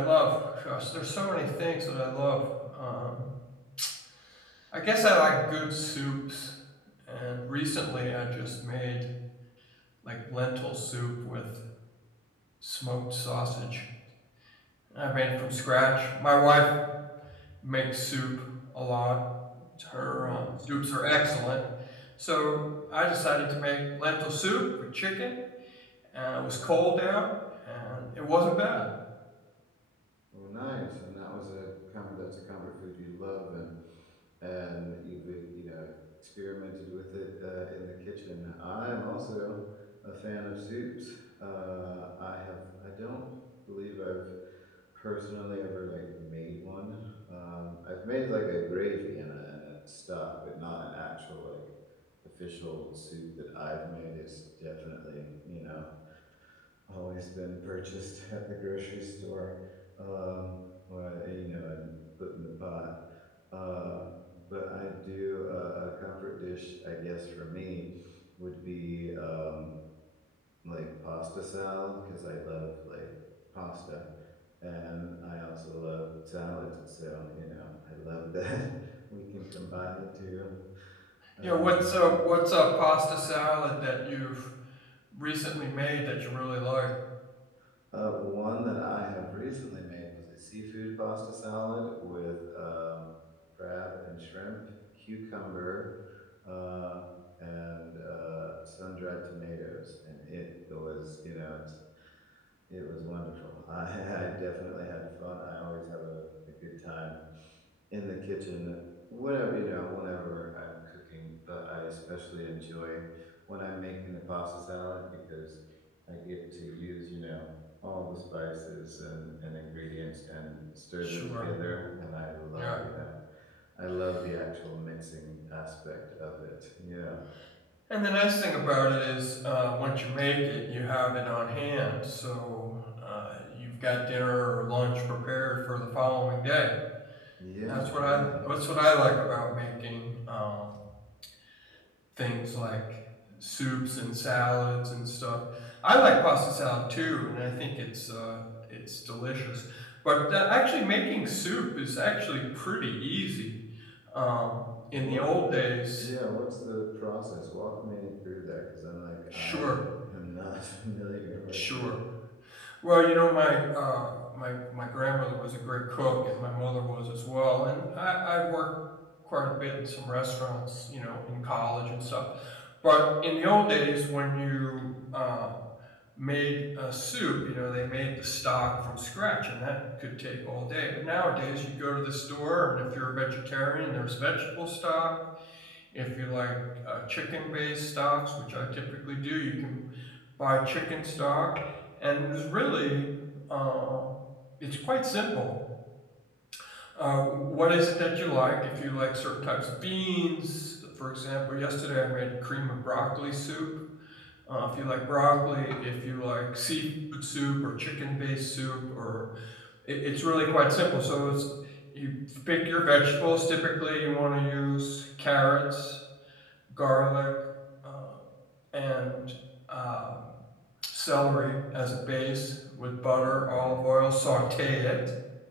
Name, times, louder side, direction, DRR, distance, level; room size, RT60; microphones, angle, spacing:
voice 1, 0.0-3.3 3.8-3.9 4.3-4.4 4.7-6.5 7.1-9.0 10.0-11.4 12.6-13.8 14.9-16.7 17.6-18.5 18.7-19.2 19.8-21.6 21.9-22.6 22.9-24.6 24.9-25.3 25.7-25.8 26.1-27.3 27.6-28.9 81.4-84.5 85.1-86.9 121.1-121.4 122.6-122.8 127.9-136.7 137.7-140.7 142.2-143.0 143.4-148.4 148.7-153.5 153.8-156.0 159.3-159.8 161.5-162.0 162.4-168.7 169.3-175.5 176.2-185.1 185.4-186.6 186.8-193.1 193.5-194.1 194.6-195.6 196.6-203.7 204.0-206.9 207.1-212.1 212.5-216.0 216.3-216.4 216.8-217.3 217.8-218.2 218.7-219.2 219.7-220.2 220.9-225.0, equal, 5° left, -6 dB, 2.5 m, -29 dB
voice 2, 20.0-20.6 30.3-35.9 36.2-43.2 43.7-51.6 52.4-59.7 60.0-60.6 60.9-61.9 62.2-64.1 64.3-69.7 70.6-73.1 73.5-74.3 74.6-81.1 81.4-81.8 87.6-93.1 93.6-94.6 95.0-97.1 97.4-107.6 107.9-108.8 109.1-115.6 116.1-117.5 117.8-127.2 137.4-138.4 154.9-155.6 156.0-159.8 160.1-161.9 223.2-223.8, equal, 35° right, -1 dB, 1.5 m, -39 dB
9.2 x 8.6 x 3.9 m, 1.3 s
head